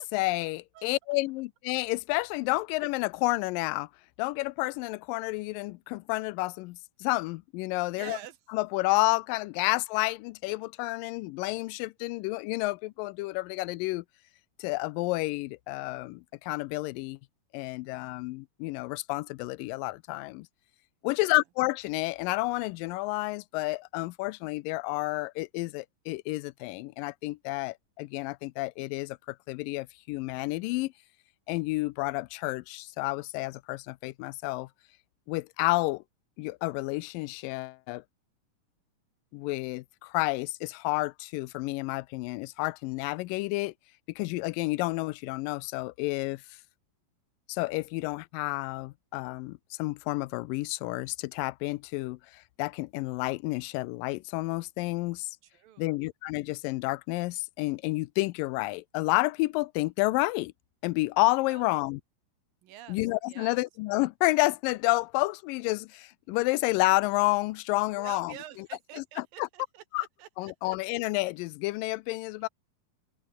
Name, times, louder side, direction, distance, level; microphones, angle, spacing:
voice 1, 0.0-3.9 4.2-8.2 8.5-14.0 14.6-17.2 17.5-20.5 21.0-30.9 31.5-34.7 35.3-36.0 36.4-38.0 39.3-43.7 44.2-46.4 47.5-55.3 55.8-60.5 60.8-62.0 62.9-68.3 68.9-69.5 69.9-70.1 70.4-72.5, left 22 dB, 80° left, 2.2 m, -30 dB
voice 2, 7.9-8.4 21.2-21.4 55.4-55.9 61.5-61.6 62.6-63.0 63.3-63.6 67.9-70.8, right 12 dB, 80° right, 3.1 m, -47 dB
omnidirectional pair, 4.0 m